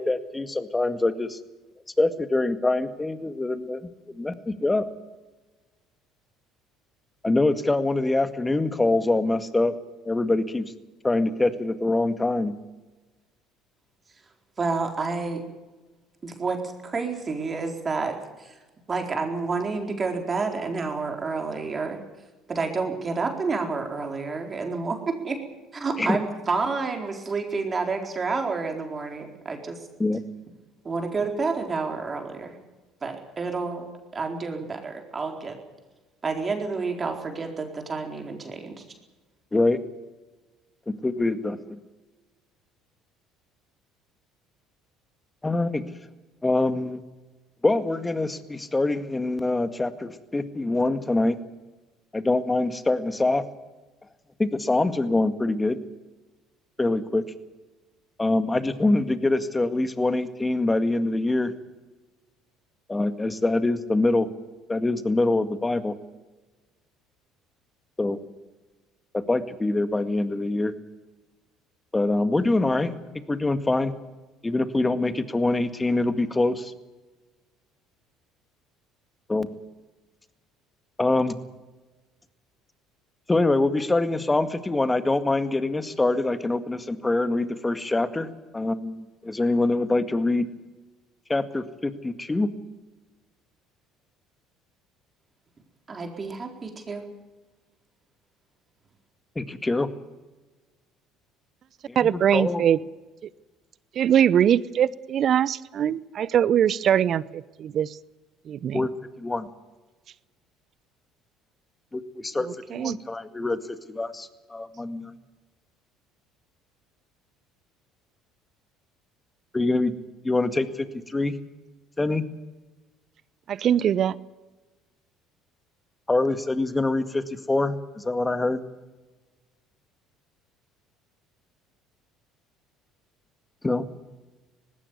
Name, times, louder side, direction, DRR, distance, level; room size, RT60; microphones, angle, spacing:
voice 1, 0.0-1.4 2.0-4.9 7.2-9.8 10.1-10.7 11.0-12.6 26.0-26.2 30.0-30.2 39.5-39.8 40.9-41.6 45.4-45.8 46.4-47.0 47.6-51.4 52.1-53.4 54.4-55.8 56.8-57.2 58.2-61.5 62.9-64.3 64.7-65.9 68.0-68.2 69.1-70.7 71.9-72.9 73.3-73.9 74.4-76.7 79.3-79.5 81.0-81.4 83.3-90.5 91.3-92.5 99.4-99.9 101.9-102.6 108.7-108.9 109.2-109.5 111.9-113.6 113.9-115.1 119.5-119.9 120.2-121.4 122.0-122.2 126.1-128.6 133.6-133.8, left 2 dB, 15° left, 10 dB, 1.9 m, -24 dB
voice 2, 14.6-15.4 16.2-18.5 18.9-22.0 22.5-25.4 25.7-29.9 30.8-32.6 33.0-33.9 34.1-35.6 36.2-38.8 95.9-97.0, right 4 dB, 30° right, 3 dB, 4.3 m, -29 dB
voice 3, 102.0-102.8 104.0-107.9 108.5-108.9 112.4-113.0 123.5-124.1, right 9 dB, 50° right, 21 dB, 0.7 m, -22 dB
19.5 x 16.0 x 9.6 m, 1.2 s
hypercardioid pair, 65°, 0 cm